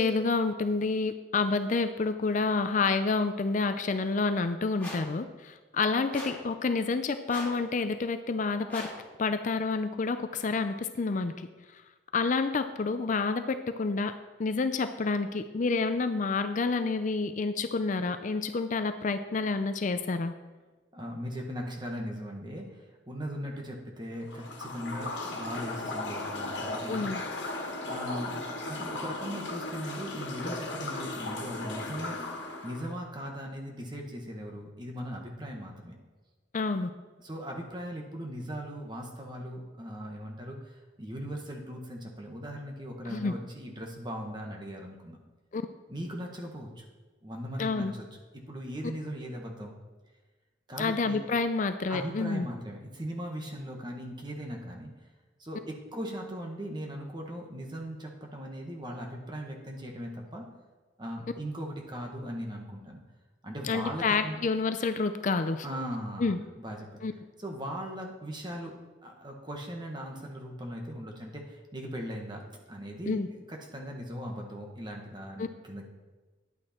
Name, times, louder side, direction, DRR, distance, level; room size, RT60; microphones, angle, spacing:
voice 1, 0.0-8.9 9.2-11.5 12.1-14.1 14.4-20.3 26.9-27.2 36.5-36.9 43.1-43.3 45.5-45.6 47.6-47.9 50.8-52.5 63.6-65.7 66.2-66.4 67.0-67.1 73.1-73.3 75.4-75.5, left 4 dB, 40° left, 9 dB, 0.4 m, -29 dB
sound 1, 4.8-5.2 6.1-6.5 7.3-7.6 8.7-9.1, left 1 dB, 10° left, 3.2 m, -41 dB
voice 2, 20.9-27.1 27.9-28.3 28.6-32.2 32.6-35.9 37.2-45.2 45.9-46.8 47.2-48.0 48.3-49.7 50.7-51.2 51.9-54.9 55.4-60.5 61.0-63.0 63.4-64.4 65.6-66.9 67.4-68.7 69.0-72.4 72.7-75.8, equal, 25° right, 0 dB, 1.5 m, -39 dB
sound 2, 24.3-32.9, left 2 dB, 65° left, 1.7 m, -36 dB
11.0 x 8.8 x 4.4 m, 1.3 s
head